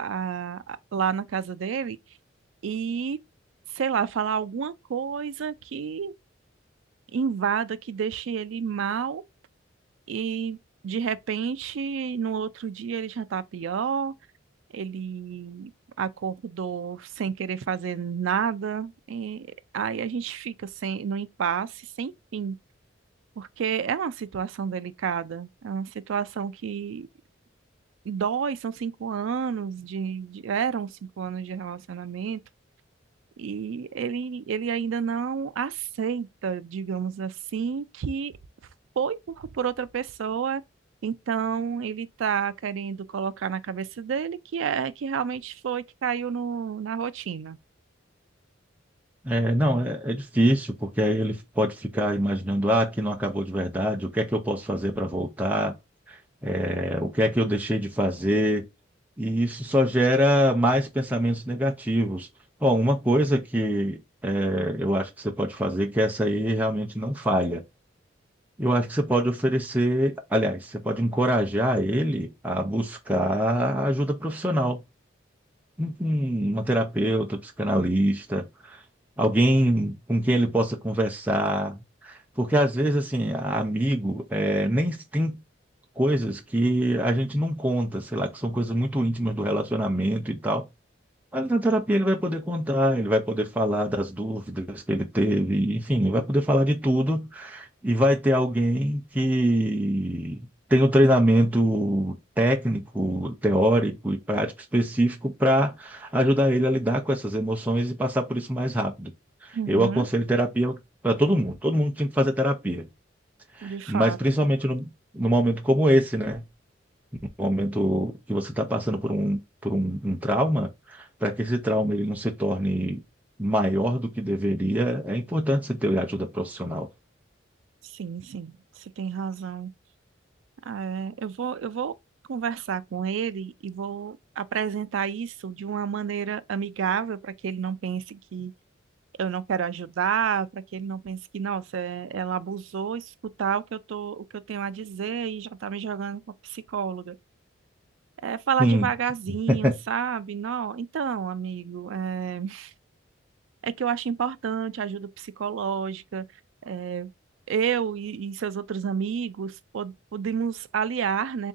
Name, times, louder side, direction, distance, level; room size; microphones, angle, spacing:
voice 1, 0.0-2.0 2.6-3.2 3.7-6.1 7.1-9.2 10.1-10.6 10.8-14.1 14.7-15.7 16.0-19.5 19.7-22.6 23.4-27.1 28.0-32.4 33.4-38.3 39.0-40.6 41.0-47.6 109.5-110.1 113.6-114.2 127.8-129.7 130.7-131.9 132.3-138.5 139.2-147.2 148.2-152.7 153.6-156.3 156.6-157.1 157.5-161.5, right 7 dB, 85° right, 0.4 m, -30 dB
voice 2, 49.2-55.7 56.1-58.7 59.2-62.3 62.6-67.6 68.6-74.8 75.8-78.8 79.2-85.4 86.0-90.7 91.3-100.4 100.7-109.1 109.4-110.8 111.0-112.9 113.5-116.4 117.4-123.0 123.4-126.9 148.6-148.9 149.5-149.8, equal, 10° right, 0.6 m, -24 dB
3.6 x 2.7 x 3.8 m
head